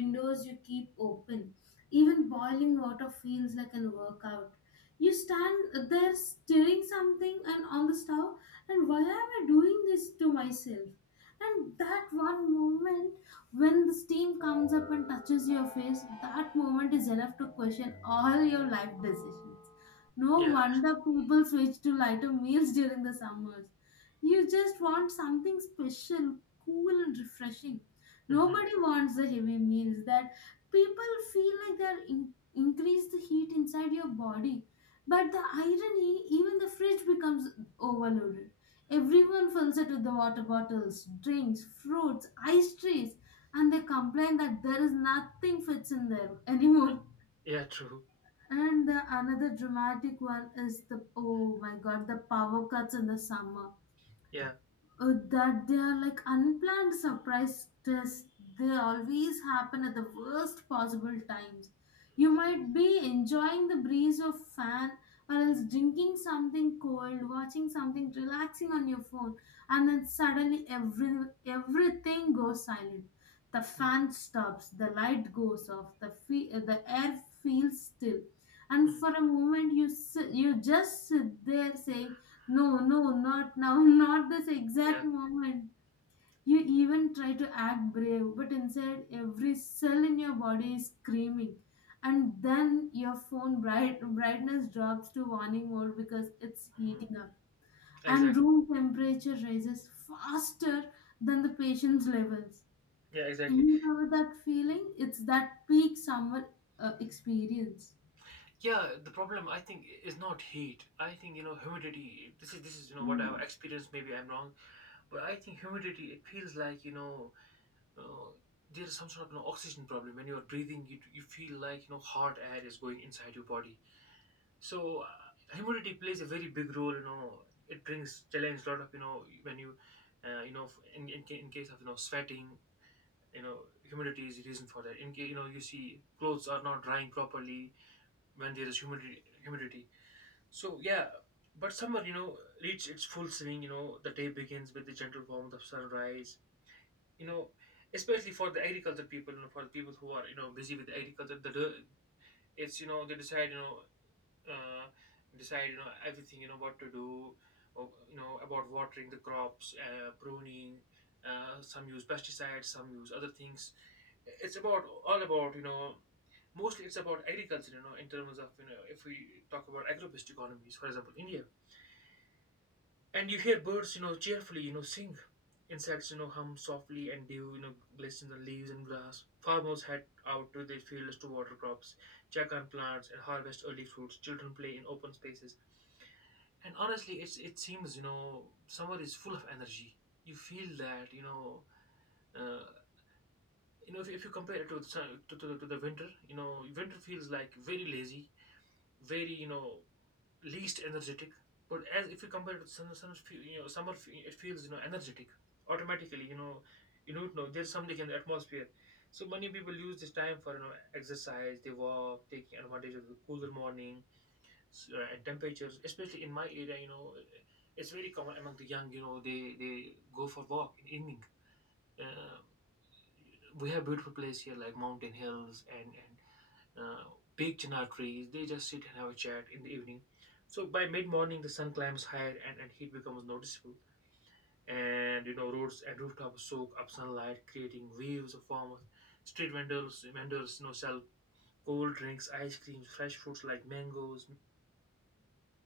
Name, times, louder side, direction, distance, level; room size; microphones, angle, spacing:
voice 1, 0.0-1.5 1.9-4.5 5.0-10.9 11.2-19.6 19.8-23.7 24.2-26.4 26.7-34.6 35.1-38.5 38.9-47.1 48.5-53.7 55.0-61.7 62.2-65.0 65.3-85.7 86.5-91.6 92.0-96.5 96.8-97.3 97.8-102.6 103.5-106.5 106.8-107.8 113.0-113.3, left 5 dB, 90° left, 0.3 m, -31 dB
sound 1, 14.4-20.1, left 3 dB, 20° left, 0.5 m, -49 dB
voice 2, 20.4-20.8 28.3-28.6 46.8-46.9 47.4-48.0 54.0-54.6 73.8-73.9 78.8-79.0 82.0-82.5 84.8-85.0 96.7-97.1 98.0-98.3 103.1-103.6 108.2-117.6 118.0-118.4 118.7-124.2 124.6-132.9 133.3-138.0 138.3-141.2 141.5-146.3 146.7-146.8 147.2-151.8 152.2-153.9 154.4-157.3 157.7-160.8 161.2-166.0 166.3-172.2 173.1-175.3 175.7-185.5 185.9-189.9 190.2-191.8 192.3-192.8 193.8-198.6 199.0-199.8 200.4-201.4 201.7-205.2 205.7-214.0 214.4-217.4 217.8-221.2 222.0-222.5 222.9-233.7 234.2-234.4 234.7-241.0 241.7-244.3, equal, 60° right, 1.3 m, -42 dB
2.6 x 2.0 x 2.3 m
head